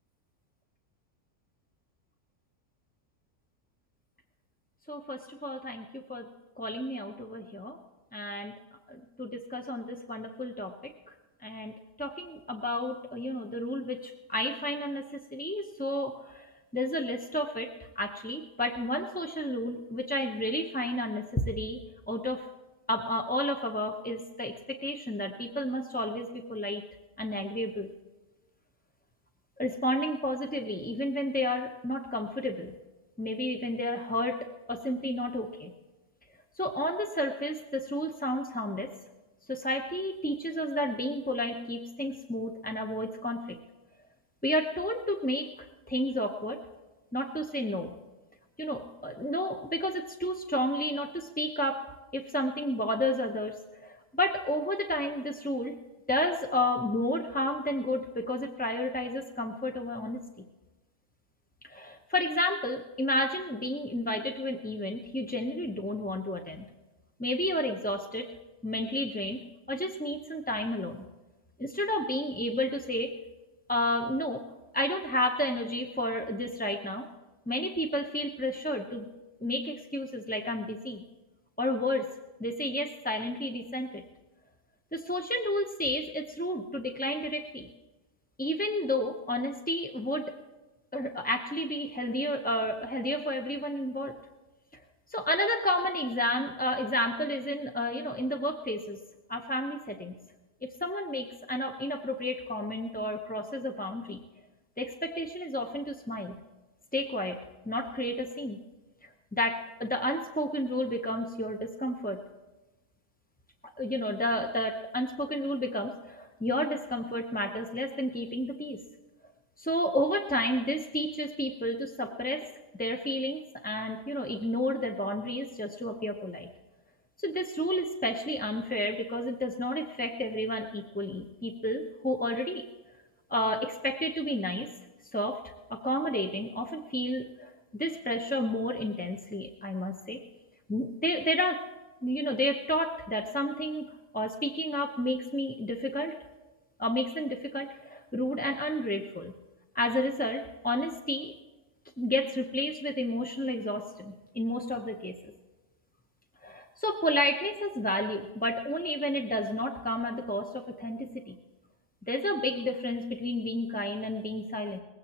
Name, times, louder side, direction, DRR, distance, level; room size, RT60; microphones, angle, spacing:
voice 1, 4.9-6.3 6.6-7.8 8.1-8.5 8.9-10.7 11.4-11.7 12.0-15.0 15.3-16.5 16.7-21.8 22.1-22.5 22.9-26.8 27.2-27.9 29.6-32.7 33.2-35.7 36.6-38.9 39.5-43.6 44.4-46.6 47.1-47.9 48.6-51.8 52.1-55.7 56.1-60.2 61.6-66.7 67.2-68.3 68.6-69.4 69.7-71.0 71.6-73.1 73.7-74.4 74.7-77.1 77.5-79.1 79.4-81.0 81.6-82.1 82.4-84.0 84.9-87.7 88.4-90.3 90.9-94.1 94.7-94.8 95.1-99.0 99.3-100.2 100.8-104.2 104.8-106.4 106.9-107.4 107.7-108.6 109.3-112.2 113.8-118.8 119.6-122.5 122.7-126.5 127.2-132.6 133.3-134.7 135.1-135.4 135.7-140.2 140.7-141.7 142.0-143.8 144.1-146.2 146.8-149.3 149.7-151.3 152.0-155.3 156.4-161.4 162.1-164.8, left 1 dB, 15° left, 4 dB, 0.4 m, -31 dB
20.5 x 16.0 x 3.0 m, 1.1 s
omnidirectional pair, 1.7 m